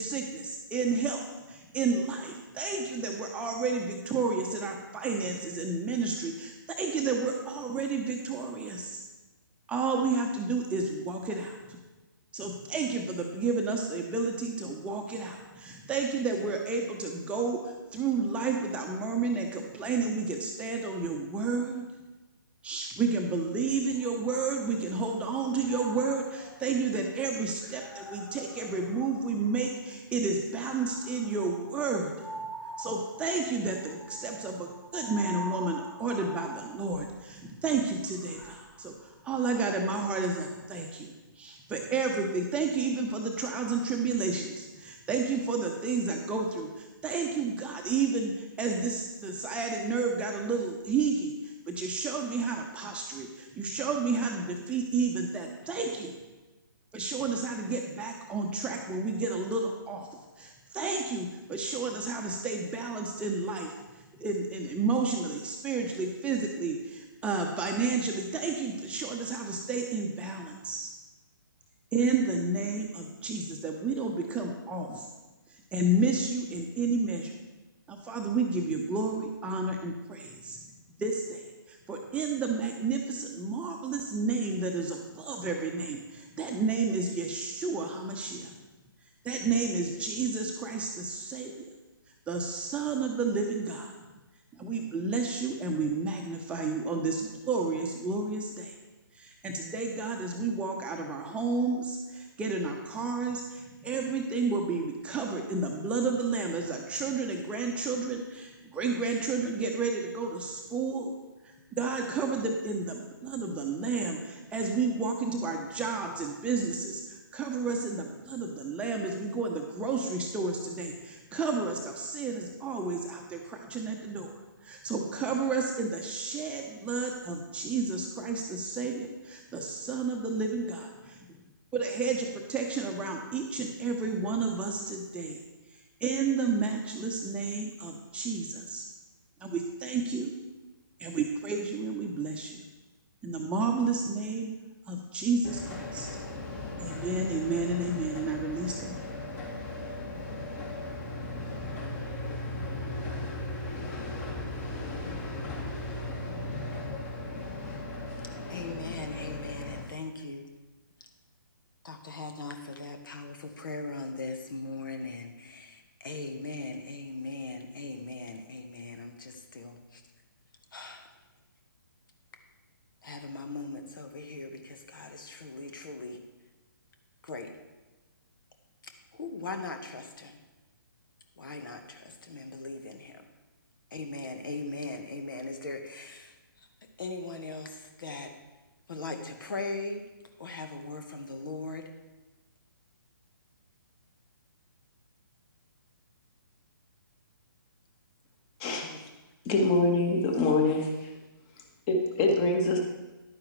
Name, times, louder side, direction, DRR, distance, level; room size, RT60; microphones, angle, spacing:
voice 1, 0.0-9.0 9.7-11.8 12.3-21.9 22.6-32.1 32.8-56.1 56.9-63.7 64.1-70.9 71.9-75.1 75.7-77.3 77.9-80.6 81.0-88.5 89.2-91.6 92.3-93.9 94.5-98.7 99.2-111.1 111.7-124.3 124.6-131.2 131.7-135.4 136.0-138.9 139.4-140.3 141.0-142.6 143.2-144.5 144.9-146.2 146.8-149.1, right 4 dB, 10° right, 1 dB, 0.9 m, -31 dB
sound 1, 23.9-25.1 25.5-29.9 30.6-37.2 38.0-40.6, right 1 dB, 10° left, 1.2 m, -46 dB
sound 2, 145.4-159.8, left 2 dB, 45° left, 3.0 m, -37 dB
voice 2, 158.5-160.5 161.8-170.0 170.7-171.1 173.0-176.2 177.2-177.5 179.1-180.4 181.4-183.2 183.9-186.3 187.0-188.3 188.9-190.0 190.4-191.8 198.8-199.0, left 3 dB, 65° left, 6 dB, 1.3 m, -39 dB
voice 3, 199.4-201.1 201.9-202.8, left 2 dB, 25° left, 3 dB, 1.5 m, -25 dB
11.0 x 9.5 x 3.2 m, 1.1 s
figure-of-eight pair, 135°, 12 cm